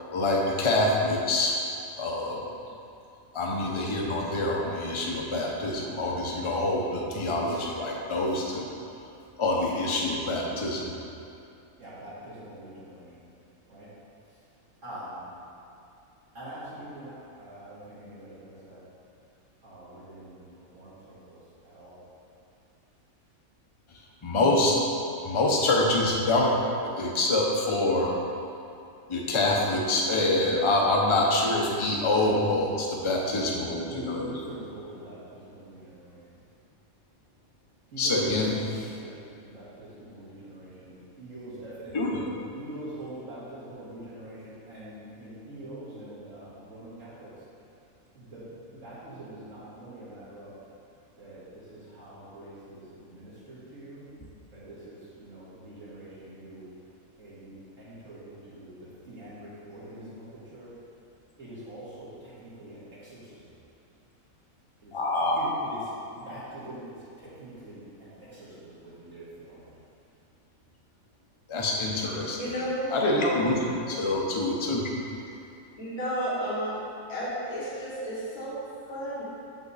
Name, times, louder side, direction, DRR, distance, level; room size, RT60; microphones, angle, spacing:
voice 1, 0.1-1.7 2.0-2.4 3.3-8.7 9.4-10.9 23.9-24.7 25.2-26.6 27.0-28.1 29.1-34.3 38.0-38.5 41.9-42.2 64.9-65.4 71.5-72.4 72.9-74.9, left 2 dB, 25° left, -2 dB, 0.7 m, -26 dB
voice 2, 11.8-13.3 13.7-13.9 14.2-14.5 14.8-15.3 16.3-18.9 19.6-22.0 33.9-36.4 37.9-42.0 42.5-47.5 48.1-50.6 51.2-54.0 54.5-56.7 57.2-60.8 61.4-63.6 64.8-69.7, right 1 dB, 65° right, -11 dB, 1.9 m, -44 dB
voice 3, 72.4-73.0 74.6-74.7 75.8-76.8 77.1-79.2, equal, 80° left, -9 dB, 2.1 m, -32 dB
7.1 x 5.9 x 4.1 m, 2.6 s
omnidirectional pair, 1.5 m